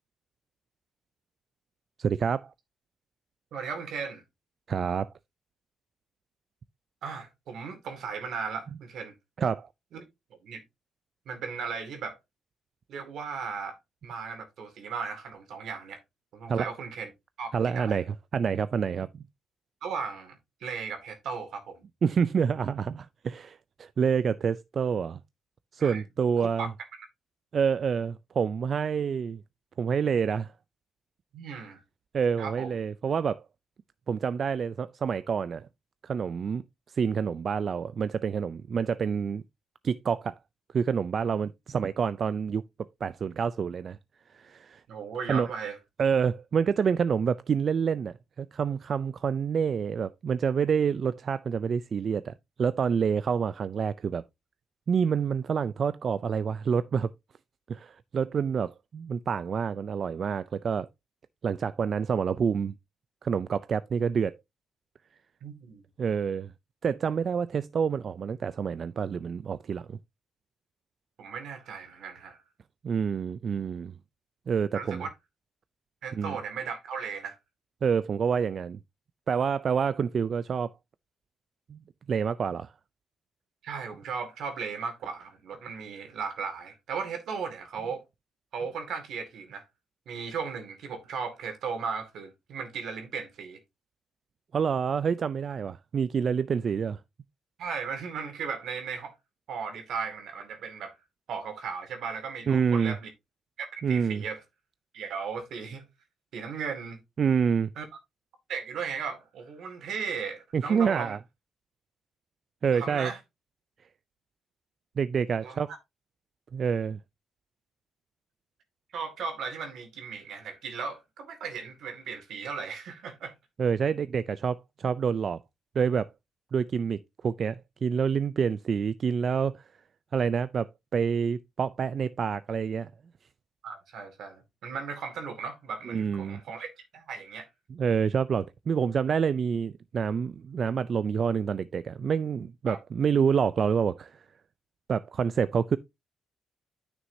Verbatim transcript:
สวัสดีครับสวัสดีครับคุณเคนครับอ่าผมสงสัยมานานละคุณเคนครับเรื่องผมเนี่ยมันเป็นอะไรที่แบบเรียกว่ามากันแบบสูสีมากนะขนมสองอย่างเนี่ยผมสงอะไรสัยว่าคุณเคนชอบอะไรกินอะไรอันไหนครับอันไหนครับอันไหนครับ ระหว่างเลกับเพสโต้ครับผม เลกับเทสโต้อะส่ใช่วนตัวคู่ปรับกันเออเออผมให้ผมให้เลนะ อืมเออครับผมผมให้เลยเพราะว่าแบบผมจำได้เลยสสมัยก่อนอ่ะขนมซีนขนมบ้านเราอะมันจะเป็นขนมมันจะเป็นกิ๊กก๊อกอ่ะคือขนมบ้านเรามันสมัยก่อนตอนยุคแบบแปดศูนย์เก้าศูนย์เลยนะโอ้ยขนมย้อนไปเออมันก็จะเป็นขนมแบบกินเล่นๆอ่ะคำคำคอนเน่แบบมันจะไม่ได้รสชาติมันจะไม่ได้ซีเรียสอ่ะแล้วตอนเลเข้ามาครั้งแรกคือแบบนี่มันมันฝรั่งทอดกรอบอะไรวะรสแบบรสมันแบบมันต่างมากมันอร่อยมากแล้วก็ หลังจากวันนั้นสมรภูมิขนมก๊อบแก๊บนี่ก็เดือดอืมเออแต่จำไม่ได้ว่าเทสโต้มันออกมาตั้งแต่สมัยนั้นป่ะหรือมันออกทีหลังผมไม่แน่ใจเหมือนกันฮะอืมอืมเออแต่ผมแต่รู้สึกว่าเพสอืมโต้เนี่ยไม่ดับเท่าเลนะเออผมก็ว่าอย่างนั้นแปลว่าแปลว่าคุณฟิลก็ชอบเลมากกว่าเหรอใช่ผมชอบชอบเลมากกว่าครับรสมันมีหลากหลายแต่ว่าเทสโต้เนี่ยเขาเขาค่อนข้างครีเอทีฟนะมีช่วงหนึ่งที่ผมชอบเทสโต้มากก็คือที่มันกินแล้วลิ้นเปลี่ยนสีเพราะเหรอเฮ้ยจำไม่ได้ว่ะมีกินแล้วลิปเป็นสีด้วยเหรอใช่มันมันคือแบบในในห่อห่อดีไซน์มันอ่ะมันจะเป็นแบบห่อขาวๆใช่ป่ะแล้วก็มีรูปคอืมนแลบลิ้นก็เป็นอืมสีสีแบบเขียวสีสีน้ำเงินอืม เออเด็กอยู่ด้วยไงก็แบบโอ้โหมันเท่ต้องต้องลอง เออใช่ทำนะเด็กๆอ่ะชอบเออ ชอบชอบอะไรที่มันมีกิมมิกไงแต่กินแล้วก็ไม่ค่อยเห็นเป็นเปลี่ยนสีเท่าไหร่ เออใช่เด็กๆอะชอบชอบโดนหลอกโดยแบบโดยกิมมิคพวกเนี้ยกินแล้วลิ้นเปลี่ยนสีกินแล้วอะไรนะแบบไปเปาะแปะในปากอะไรเงี้ยอ่าใช่ใช่มันมันเป็นความสนุกเนาะแบบเหอืมมือนของของเล่นกินได้อย่างเงี้ยเออชอบหลอกมีผมจำได้เลยมีน้ำน้ำอัดลมยี่ห้อหนึ่งตอนเด็กๆอ่ะไม่งแบบครับไม่รู้หลอกเราหรือเปล่าบอกแบบคอนเซปต์เขาคือ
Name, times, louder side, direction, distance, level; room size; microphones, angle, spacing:
voice 1, 2.0-2.5 4.7-5.1 9.4-9.7 16.5-16.7 17.5-18.0 18.3-19.2 22.0-25.2 25.7-26.7 27.5-29.4 29.8-30.5 32.1-33.4 34.1-35.7 36.0-36.6 36.9-39.4 39.8-40.4 40.7-42.6 43.0-44.0 44.3-44.8 45.3-45.5 46.0-52.3 52.6-54.2 54.9-57.1 57.7-60.9 61.4-62.7 63.2-64.3 66.0-66.5 66.8-70.0 72.8-73.9 74.5-75.0 76.1-76.4 77.8-78.8 79.3-80.7 81.7-81.8 82.1-82.7 94.5-97.0 102.5-103.0 103.8-104.2 107.2-107.7 110.5-111.2 112.6-113.1 115.0-115.7 116.5-117.0 123.6-125.4 125.8-126.1 126.5-129.6 130.1-132.9 135.9-136.4 137.7-144.2 144.9-145.8, right 6 dB, 50° right, 0.4 m, -27 dB
voice 2, 3.5-4.2 7.0-9.1 9.9-10.0 10.4-10.6 11.3-12.2 12.9-13.8 14.0-16.0 16.3-17.1 17.4-18.0 19.8-21.8 25.8-26.0 26.4-27.1 31.3-31.8 32.4-32.8 44.9-45.8 65.4-65.8 71.2-72.4 74.7-75.1 76.0-77.4 83.6-88.0 88.5-89.7 90.1-93.6 97.6-99.1 99.5-101.0 101.3-103.1 103.6-104.4 104.9-105.9 106.3-107.0 107.8-107.9 108.5-111.2 112.7-113.2 115.4-115.8 118.9-123.4 133.6-137.5 142.7-142.8, right 5 dB, 75° right, 2.2 m, -36 dB
9.6 x 6.0 x 2.7 m
cardioid pair, 90°, 0 cm